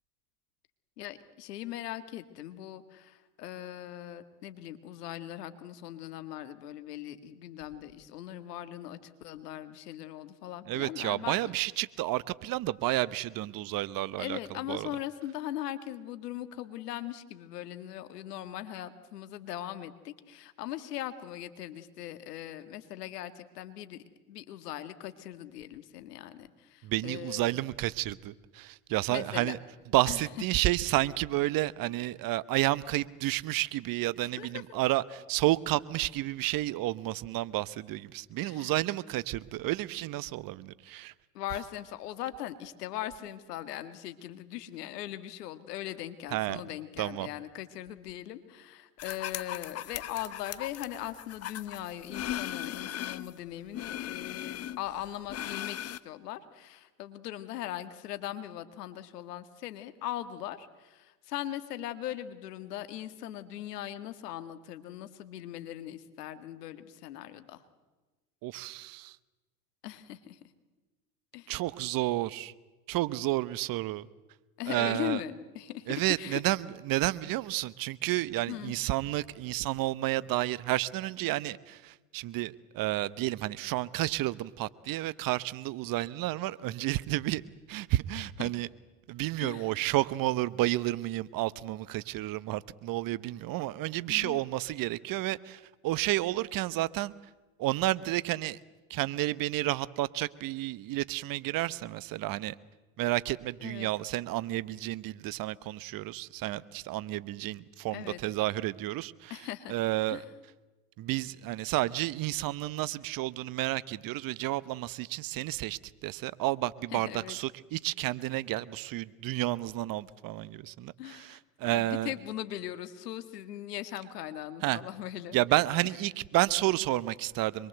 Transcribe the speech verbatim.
Ya şeyi merak ettim. Bu eee, ne bileyim uzaylılar hakkında son dönemlerde böyle belli gündemde işte onların varlığını açıkladılar, bir şeyler oldu falan filan Evet da ya, ben baya bir şey çıktı. Arka planda baya bir şey döndü uzaylılarla evet alakalı bu ama arada. sonrasında hani herkes bu durumu kabullenmiş gibi böyle no- normal hayatımıza devam ettik. Ama şey aklıma getirdi işte e, mesela gerçekten bir bir uzaylı kaçırdı diyelim seni yani. Beni uzaylı mı E, kaçırdı? Ya sen hani mesela bahsettiğin şey sanki böyle hani e, ayağım kayıp düşmüş gibi ya da ne bileyim ara soğuk kapmış gibi bir şey olmasından bahsediyor gibisin. Beni uzaylı mı kaçırdı? Öyle bir şey nasıl olabilir? varsayımsal o zaten işte varsayımsal yani bir şekilde düşün yani öyle bir şey oldu öyle denk geldi He, sana denk geldi tamam. yani kaçırdı diyelim. Ee, ve aldılar ve hani aslında dünyayı insanı insan olma deneyimini e, a- anlamak bilmek istiyorlar. Ve bu durumda herhangi sıradan bir vatandaş olan seni aldılar. Sen mesela böyle bir durumda insana dünyayı nasıl anlatırdın, nasıl bilmelerini isterdin böyle bir senaryoda? Of, çok zor. Çok zor bir soru. Öyle Ee, mi? evet, neden neden biliyor musun? Çünkü yani Hı, insanlık, insan olmaya dair her şeyden önce yani şimdi e, diyelim hani şu an kaçırıldım pat diye ve karşımda uzaylılar var. Öncelikle bir hani bilmiyorum, o şok mu olur, bayılır mıyım, altıma mı kaçırırım, artık ne oluyor bilmiyorum ama önce bir hı, şey hı, olması gerekiyor ve o şey olurken zaten onlar direkt hani kendileri beni rahatlatacak bir iletişime girerse mesela hani merak etme, evet, dünyalı, senin anlayabileceğin dilde sana konuşuyoruz. Sen işte anlayabileceğin formda evet. tezahür ediyoruz. Ee, Biz hani sadece insanlığın nasıl bir şey olduğunu merak ediyoruz ve cevaplaması için seni seçtik dese, al bak bir bardak Evet. su iç, kendine gel, bu suyu dünyanızdan aldık falan gibisinden. Bir Ee, tek bunu biliyoruz. Su sizin yaşam kaynağınız heh. falan böyle. Ya ben hani ilk ben soru sormak isterdim.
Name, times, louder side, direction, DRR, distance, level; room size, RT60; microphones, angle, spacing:
voice 1, 1.0-11.5 14.2-27.5 29.1-29.5 30.1-30.2 34.4-34.6 38.4-38.7 41.3-67.6 69.8-70.4 71.3-71.5 74.6-76.4 78.5-78.7 88.2-88.5 89.4-89.7 94.1-94.4 103.6-103.9 107.9-108.2 109.3-109.8 110.1-110.2 116.9-117.4 121.0-121.4 121.7-125.4, left 12 dB, 75° left, 11 dB, 2.0 m, -40 dB
voice 2, 10.7-14.9 26.8-29.6 29.9-41.1 46.3-46.6 47.0-47.3 68.4-69.2 71.5-72.5 72.9-74.1 74.7-75.2 75.9-87.4 87.7-88.7 89.1-97.1 97.6-98.6 98.9-102.5 103.0-109.4 109.7-110.2 111.0-122.1 124.6-124.8 125.3-127.7, right 16 dB, 45° right, 18 dB, 1.0 m, -31 dB
sound 1, 49.0-53.3 53.7-56.0, left 11 dB, 30° left, 0.9 m, -38 dB
25.5 x 23.0 x 8.0 m, 1.2 s
hypercardioid pair, 90°, 47 cm